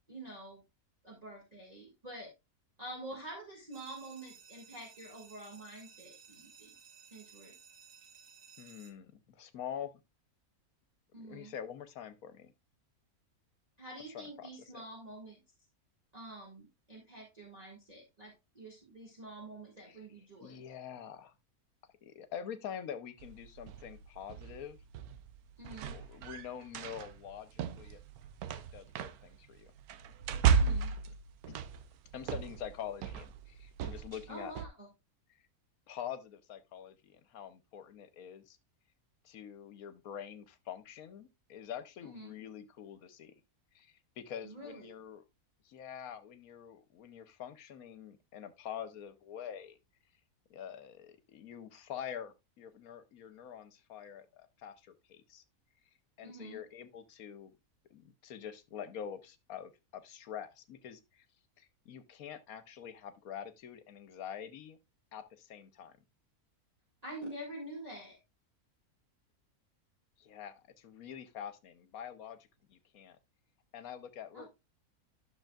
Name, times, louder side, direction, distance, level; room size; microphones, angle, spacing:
voice 1, 0.1-0.6 1.0-2.3 2.8-6.7 7.1-7.5 11.1-11.5 13.8-15.4 16.1-20.6 25.6-26.0 30.5-30.9 34.3-34.9 42.0-42.3 44.4-44.9 56.2-56.6 67.0-68.2 74.3-74.5, right 1 dB, 25° right, 2.1 m, -47 dB
sound 1, 3.7-8.9, right 6 dB, 60° right, 1.4 m, -57 dB
voice 2, 8.6-9.9 11.2-12.5 14.1-14.8 19.8-20.0 20.4-21.3 22.0-24.8 25.8-28.0 28.5-29.7 31.5-31.6 32.1-34.5 35.9-38.6 39.2-43.4 43.7-45.2 45.6-49.8 50.5-55.4 56.2-57.5 57.9-61.2 61.6-64.8 65.1-66.0 70.2-72.4 72.7-73.2 73.7-74.5, left 8 dB, 75° left, 1.3 m, -46 dB
sound 2, 23.2-34.7, right 7 dB, 85° right, 1.1 m, -35 dB
11.5 x 6.4 x 2.3 m
omnidirectional pair, 1.6 m